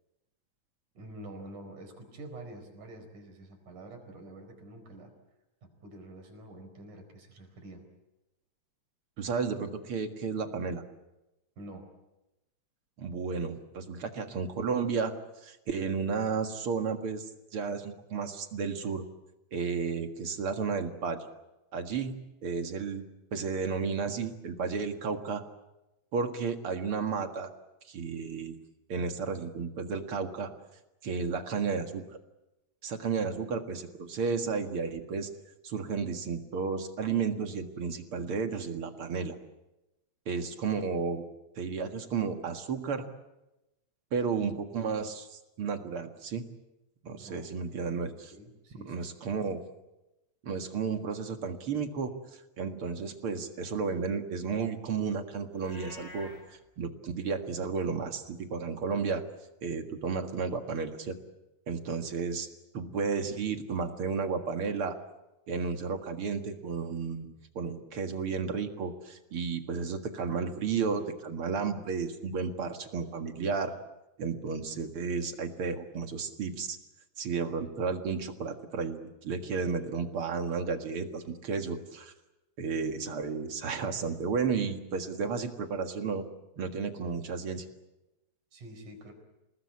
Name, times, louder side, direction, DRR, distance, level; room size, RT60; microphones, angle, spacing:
voice 1, 1.0-5.1 5.6-7.9 11.6-11.9 47.2-49.4 88.5-89.1, right 1 dB, 80° right, 6 dB, 5.9 m, -48 dB
voice 2, 9.2-10.8 13.0-15.1 15.4-19.0 19.5-21.3 21.7-22.1 22.4-25.4 26.1-27.5 27.9-28.6 28.9-30.5 31.0-32.0 32.8-35.3 35.6-39.4 40.3-41.2 41.6-43.1 44.1-46.4 47.0-48.3 48.9-49.6 50.4-59.2 59.6-61.2 61.7-62.5 62.7-65.0 65.5-73.7 74.2-76.8 77.2-82.1 82.6-86.3 86.6-87.7, right 5 dB, 50° right, 6 dB, 2.4 m, -33 dB
Livestock farm animals working animals, 55.5-56.4, left 1 dB, 50° left, 9.0 m, -47 dB
27.5 x 19.5 x 8.5 m, 0.97 s
omnidirectional pair, 3.5 m